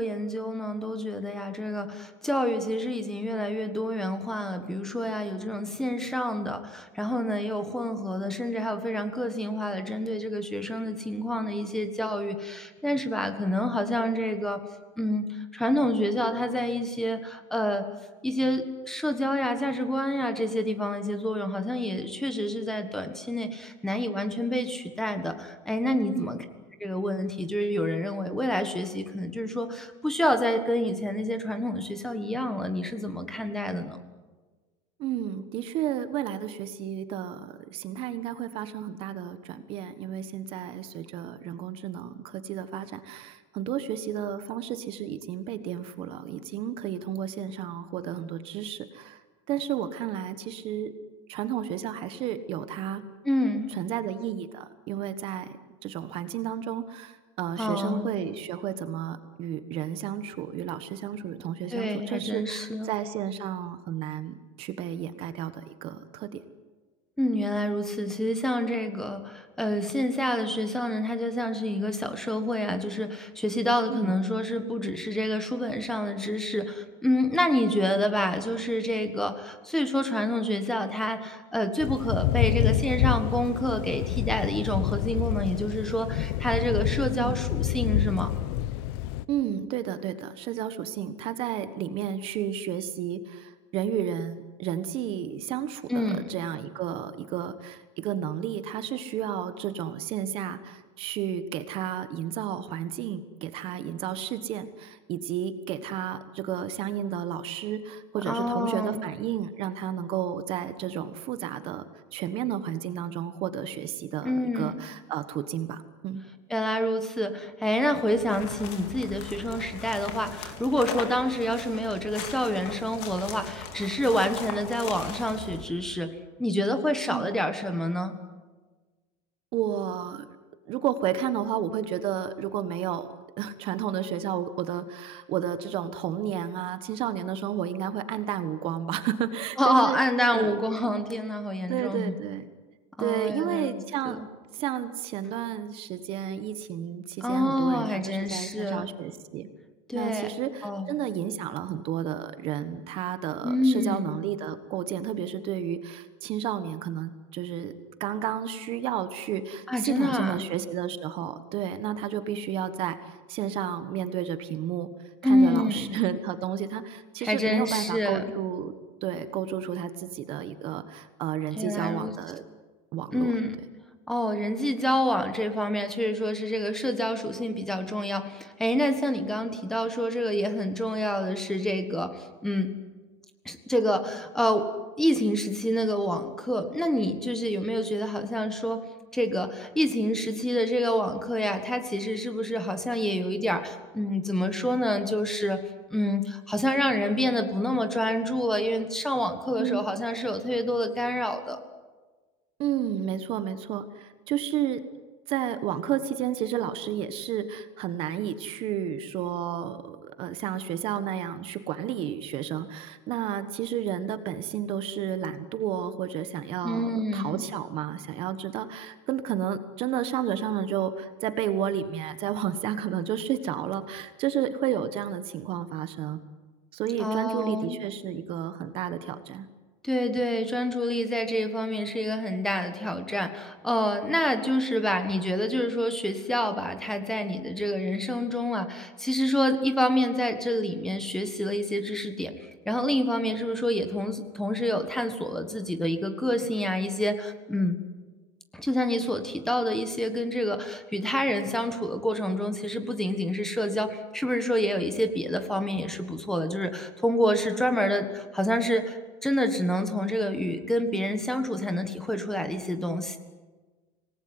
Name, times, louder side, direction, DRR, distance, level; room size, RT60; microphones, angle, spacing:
voice 1, 0.0-14.6 15.0-15.2 15.5-17.8 18.2-26.4 26.8-34.0 53.2-53.7 57.6-58.1 61.7-62.9 67.2-88.3 95.9-96.2 108.2-109.1 114.2-114.8 116.5-126.1 126.4-128.1 139.6-142.1 143.0-144.3 147.2-148.9 149.9-150.3 150.6-150.9 153.4-154.2 159.7-160.4 165.2-166.0 167.2-168.2 171.5-172.1 173.1-173.6 174.1-182.7 183.4-184.7 185.0-188.8 189.1-195.6 195.9-201.6 216.6-217.5 227.0-227.8 229.8-247.8 248.5-263.2, equal, 5° left, 8 dB, 1.5 m, -28 dB
voice 2, 35.0-49.2 49.5-50.9 51.3-53.0 53.7-55.5 55.8-66.4 73.9-74.1 87.1-87.4 89.3-96.0 96.3-111.8 112.1-116.2 127.1-127.3 129.5-130.3 130.7-140.0 140.3-140.6 140.8-140.9 141.7-142.4 143.0-144.2 144.5-149.5 149.9-157.7 158.0-164.9 165.2-168.7 169.0-172.4 172.9-173.3 199.6-199.8 202.6-204.8 205.3-226.2 226.7-229.5, right 10 dB, 40° right, 11 dB, 1.3 m, -32 dB
Thunder / Rain, 81.8-89.2, left 14 dB, 70° left, 0.8 m, -27 dB
sound 1, 118.0-125.7, left 6 dB, 85° left, 4.1 m, -38 dB
26.5 x 19.0 x 9.6 m, 1.3 s
cardioid pair, 175°, 14 cm